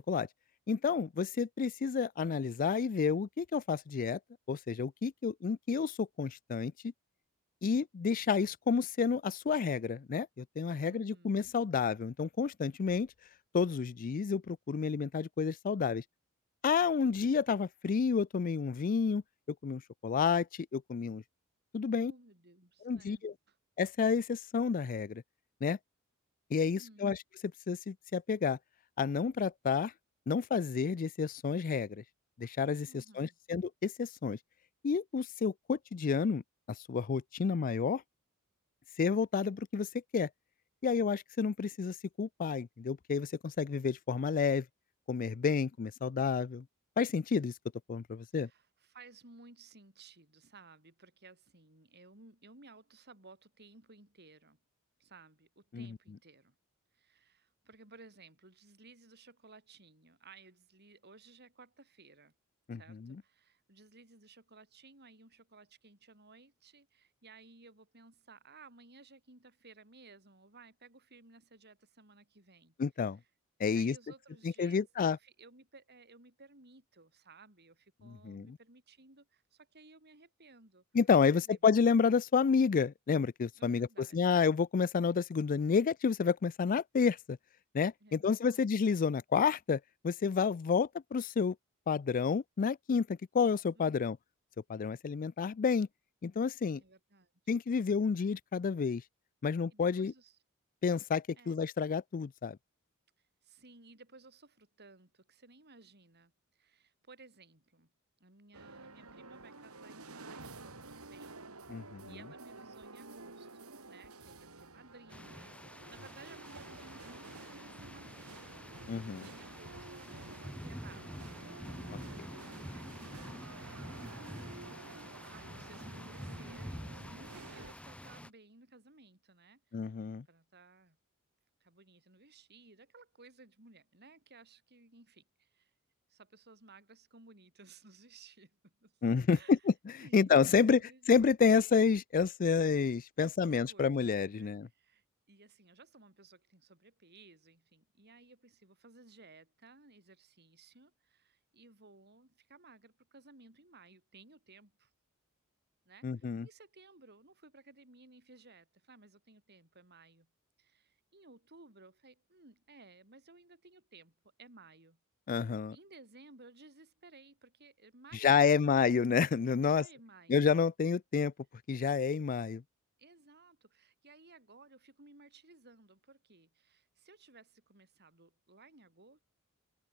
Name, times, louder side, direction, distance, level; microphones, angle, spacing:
voice 1, 0.7-4.2 4.5-6.7 7.6-13.1 13.5-16.0 16.6-19.2 19.6-20.5 20.7-21.2 21.7-22.1 22.8-23.3 23.8-25.2 25.6-25.8 26.5-27.2 27.7-28.6 29.0-29.9 30.3-32.0 32.4-34.4 34.8-36.4 36.9-38.0 39.0-39.9 40.1-40.3 40.8-44.7 45.1-46.6 47.0-47.5 47.9-48.5 55.7-55.9 62.7-63.2 72.8-73.2 73.6-74.0 74.4-75.2 78.1-78.6 80.9-83.9 84.1-87.4 87.7-91.6 91.9-94.2 94.7-95.9 96.2-96.8 97.5-99.0 99.4-100.1 100.8-102.6 111.7-112.1 118.9-119.3 129.7-130.2 139.0-140.8 141.1-144.7 156.0-156.5 165.3-165.8 168.2-169.8 170.3-171.3 171.7-172.6, left 6 dB, 40° left, 0.3 m, -30 dB
voice 2, 10.8-11.4 22.0-23.6 26.6-27.1 32.8-33.4 48.3-54.6 55.0-56.6 56.9-62.3 62.7-72.7 73.6-80.8 81.2-81.6 83.6-84.3 88.0-88.7 93.7-94.0 96.7-97.3 99.7-100.4 101.4-101.6 103.4-107.9 108.2-111.4 112.1-115.6 115.9-118.6 118.9-121.4 122.5-129.9 130.3-131.0 131.6-135.7 136.1-138.9 139.3-139.5 140.0-141.1 143.2-154.9 155.8-160.3 160.6-165.0 165.7-168.7 169.6-170.5 173.0-179.2, right 3 dB, 50° right, 8.0 m, -58 dB
sound 1, 108.5-127.7, right 2 dB, 80° right, 5.7 m, -50 dB
sound 2, 115.1-128.3, equal, 5° left, 3.0 m, -48 dB
head